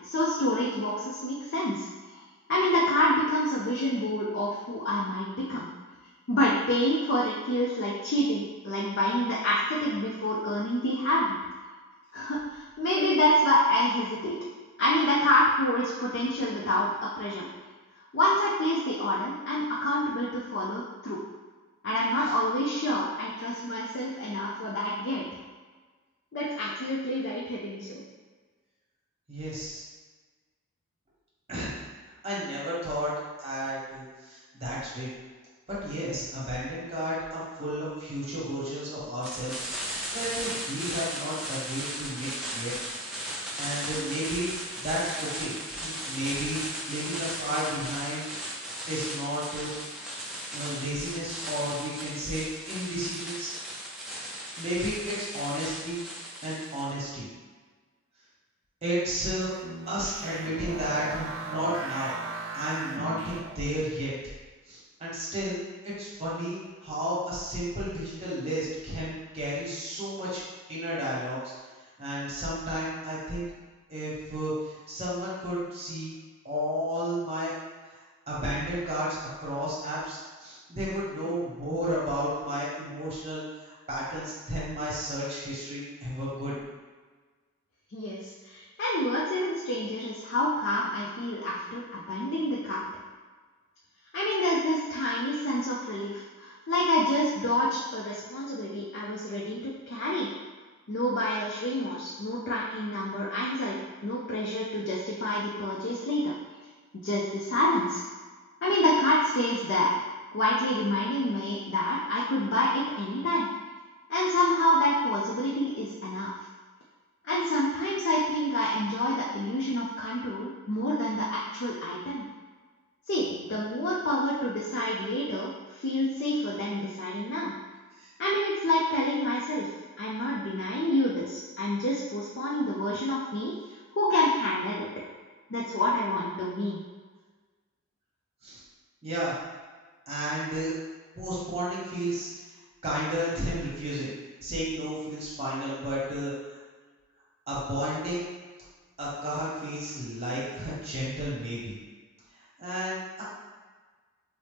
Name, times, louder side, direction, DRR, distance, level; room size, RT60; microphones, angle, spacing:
voice 1, 0.0-1.9 2.1-2.2 2.5-5.7 6.3-11.3 12.1-14.4 14.8-17.5 18.1-21.2 21.8-25.3 26.3-28.0 87.9-92.9 94.1-100.3 100.9-103.8 104.0-106.3 107.0-108.0 108.6-110.0 110.3-113.5 114.1-116.3 117.3-122.3 123.1-127.5 128.2-129.7 130.0-133.5 133.9-134.9 135.5-136.8, left 1 dB, 55° left, -4 dB, 0.4 m, -27 dB
voice 2, 29.3-29.9 31.5-31.7 32.2-33.1 33.4-35.1 35.7-42.7 43.6-44.5 44.8-48.3 48.9-49.7 50.1-50.2 50.5-53.5 54.1-54.3 54.6-56.0 56.4-57.3 58.8-59.5 59.9-64.1 64.7-65.6 65.8-70.4 70.7-71.5 72.0-73.5 73.9-76.1 76.4-77.5 77.9-86.6 128.0-128.1 138.4-138.6 139.0-139.3 140.1-140.7 141.1-142.3 142.8-144.1 144.4-146.6 147.5-148.3 149.0-151.7 152.6-153.2, equal, 30° right, -7 dB, 1.1 m, -33 dB
sound 1, 39.2-56.9, right 1 dB, 5° right, 0.5 m, -37 dB
sound 2, 59.3-63.8, right 3 dB, 70° right, 0.4 m, -38 dB
4.2 x 2.0 x 3.3 m, 1.4 s
head